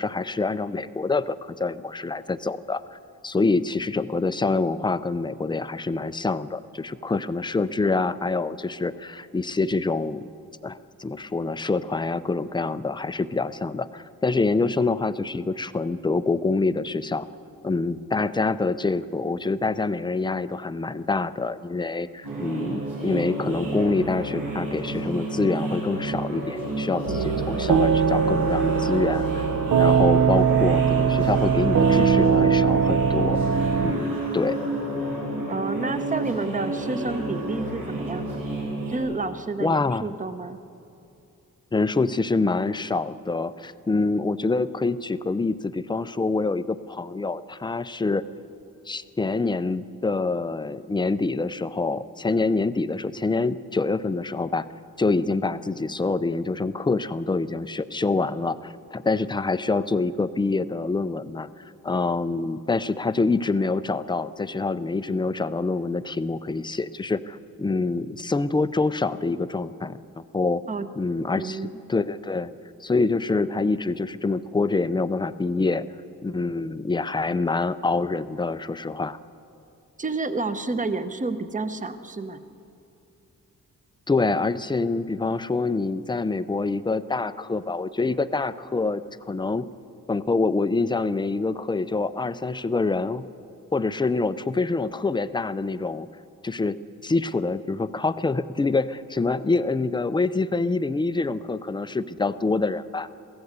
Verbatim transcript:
还是按照美国的本科教育模式来在走的，所以其实整个的校园文化跟美国的也还是蛮像的，就是课程的设置啊，还有就是一些这种哎怎么说呢，社团呀、啊、各种各样的还是比较像的。但是研究生的话就是一个纯德国公立的学校，嗯，大家的这个我觉得大家每个人压力都还蛮大的，因为嗯，因为可能公立大学它给学生的资源会更少一点，你需要自己从校外去找各种各样的资源，然后包括这个学校会给你的知识也会少很多，嗯，对。呃，那像你们的师生比例是怎么样的？就是老师的人数多吗？人数其实蛮少的，嗯，我觉得可以举个例子，比方说我有一个朋友，他是前年的年底的时候，前年年底的时候，前年九月份的时候吧，就已经把自己所有的研究生课程都已经修修完了，他但是他还需要做一个毕业的论文嘛，嗯，但是他就一直没有找到，在学校里面一直没有找到论文的题目可以写，就是嗯僧多粥少的一个状态。哦，嗯，而且对对对，所以就是他一直就是这么拖着，也没有办法毕业，嗯，也还蛮熬人的，说实话。就是老师的人数比较少，是吗？对，而且你比方说你在美国一个大课吧，我觉得一个大课可能本科我我印象里面一个课也就二三十个人，或者是那种，除非是那种特别大的那种。就是基础的，比如说 calculus 那个什么一那个微积分一零一这种课，可能是比较多的人吧。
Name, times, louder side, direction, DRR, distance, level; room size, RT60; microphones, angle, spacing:
voice 1, 0.0-3.0 3.2-10.3 10.6-17.3 17.6-29.5 29.8-34.6 39.6-40.1 41.7-48.2 48.9-54.7 55.0-61.5 61.8-70.6 71.0-71.6 71.9-72.5 72.8-75.9 76.2-79.2 84.1-89.0 89.3-89.6 90.1-93.3 93.7-96.1 96.4-103.1, left 3 dB, 15° left, 14 dB, 0.4 m, -26 dB
sound 1, 22.2-39.0, right 1 dB, 85° right, 6.9 m, -31 dB
sound 2, 27.1-33.9, right 7 dB, 60° right, 0.7 m, -21 dB
voice 2, 35.5-38.4 38.9-40.6 70.7-70.9 71.4-71.7 80.0-82.4, right 3 dB, 25° right, 11 dB, 0.8 m, -30 dB
22.5 x 16.0 x 8.1 m, 2.7 s
wide cardioid pair, 165°, 33 cm